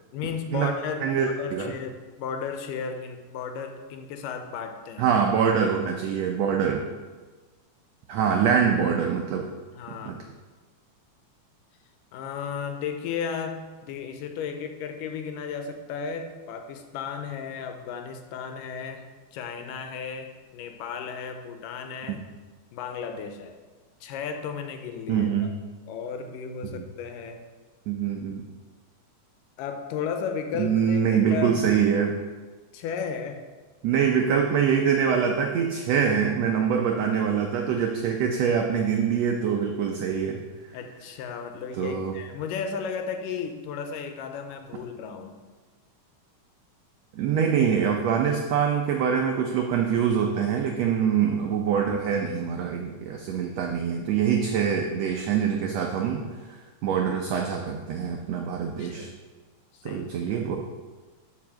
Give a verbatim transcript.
Means border border language. Share border share किन border किनके साथ बांटते हैं? हाँ बॉर्डर होना चाहिए, बॉर्डर। हाँ लैंड बॉर्डर मतलब, हाँ। मतलब अ, देखिए यार, दे, इसे तो एक एक करके भी गिना जा सकता है। पाकिस्तान है, अफगानिस्तान है, चाइना है, नेपाल है, भूटान है, बांग्लादेश है। छह तो मैंने गिन लिए हम्म अब और भी हो सकते हैं। हम्म, आप थोड़ा सा विकल्प देंगे नहीं क्या? बिल्कुल सही है। छह है? नहीं विकल्प मैं यही देने वाला था कि छह है, मैं नंबर बताने वाला था, तो जब छह के छह आपने गिन दिए तो बिल्कुल सही है। अच्छा, मतलब तो यही है। मुझे ऐसा लगा था कि थोड़ा सा एक आधा मैं भूल रहा हूँ। नहीं नहीं, अफगानिस्तान के बारे में कुछ लोग कंफ्यूज होते हैं, लेकिन वो बॉर्डर है नहीं हमारा, इंडिया से मिलता नहीं है। तो यही छह देश हैं जिनके साथ हम बॉर्डर साझा करते हैं, अपना भारत देश। सही, तो सही। चलिए वो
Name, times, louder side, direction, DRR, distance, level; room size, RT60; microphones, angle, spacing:
voice 1, 0.1-5.2 9.7-10.3 12.1-19.0 19.3-22.2 22.7-23.6 24.0-25.5 25.9-27.5 29.6-31.6 32.7-33.4 40.7-45.4 58.8-59.2 59.7-60.1, left 6 dB, 90° left, 6 dB, 2.3 m, -34 dB
voice 2, 1.0-1.7 5.0-6.8 8.1-9.5 10.0-10.2 22.1-22.2 25.1-25.6 26.6-26.8 27.9-28.4 30.6-32.2 33.8-40.4 41.8-42.2 47.1-56.3 56.8-59.1 59.8-60.6, right 7 dB, 85° right, 2 dB, 1.5 m, -24 dB
7.3 x 5.2 x 6.2 m, 1.4 s
omnidirectional pair, 3.8 m